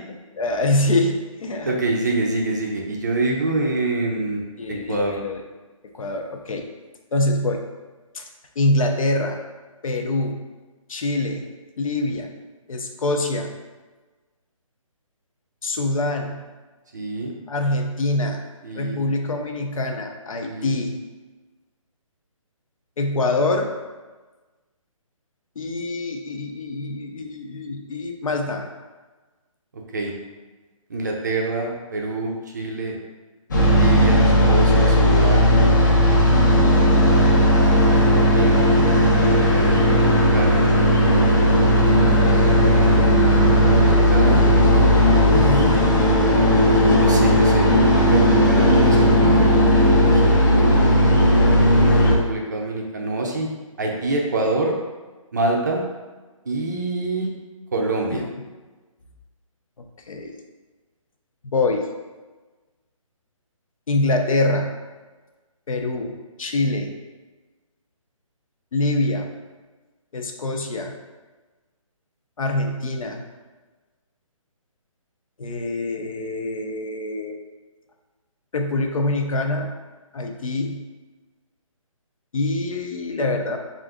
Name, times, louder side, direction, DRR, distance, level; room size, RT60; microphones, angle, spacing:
voice 1, 0.4-1.7 4.6-5.4 5.9-6.6 7.1-7.6 8.1-8.2 8.6-9.4 9.8-10.4 10.9-11.5 11.8-12.3 12.7-13.5 15.6-16.4 17.5-18.4 18.7-20.9 23.0-23.7 25.6-28.7 45.3-46.2 58.1-58.2 60.1-60.4 61.4-61.8 63.9-64.7 65.7-66.9 68.7-69.3 70.1-70.9 72.4-73.2 75.4-77.4 78.5-79.7 80.1-80.8 82.3-83.6, left 2 dB, 75° left, 3 dB, 0.6 m, -24 dB
voice 2, 1.6-4.4 4.7-5.1 16.9-17.3 18.6-19.0 20.4-20.8 29.7-30.1 30.9-33.0 33.7-35.5 37.9-38.7 39.3-40.6 43.1-44.4 46.5-51.0 52.3-53.5 53.8-54.7 55.3-55.8 56.5-57.3 57.7-58.2, right 2 dB, 35° right, 0 dB, 0.4 m, -26 dB
sound 1, 33.5-52.2, equal, 35° left, 0.6 m, -16 dB
3.7 x 2.5 x 3.5 m, 1.3 s
hypercardioid pair, 170°, 18 cm